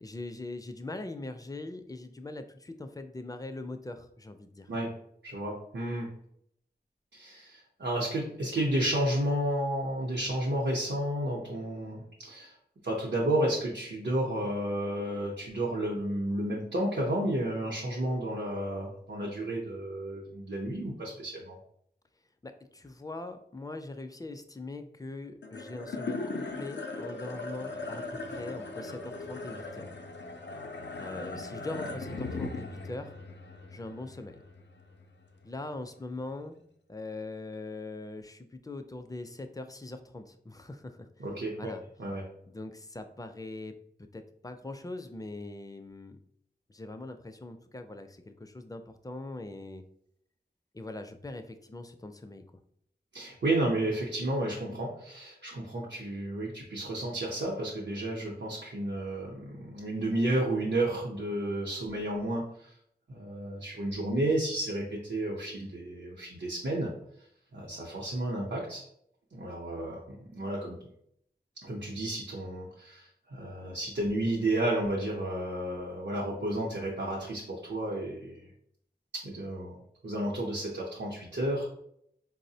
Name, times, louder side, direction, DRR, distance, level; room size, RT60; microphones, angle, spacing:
voice 1, 0.0-4.7 22.4-29.9 31.0-33.1 33.7-34.4 35.4-36.6 36.9-41.1 41.6-41.8 42.5-43.7 44.1-46.2 46.7-49.8 50.7-52.4, left 2 dB, 20° left, 7 dB, 0.4 m, -41 dB
voice 2, 5.2-6.1 7.1-12.6 12.8-21.6 41.2-41.7 42.0-42.3 53.1-62.7 63.1-66.9 67.5-68.8 69.3-70.8 71.6-78.5 79.1-79.8 80.0-81.7, right 1 dB, 80° right, -4 dB, 0.6 m, -32 dB
sound 1, 25.4-35.9, left 3 dB, 85° left, 0.4 m, -39 dB
4.6 x 2.0 x 2.7 m, 0.71 s
wide cardioid pair, 45°, 18 cm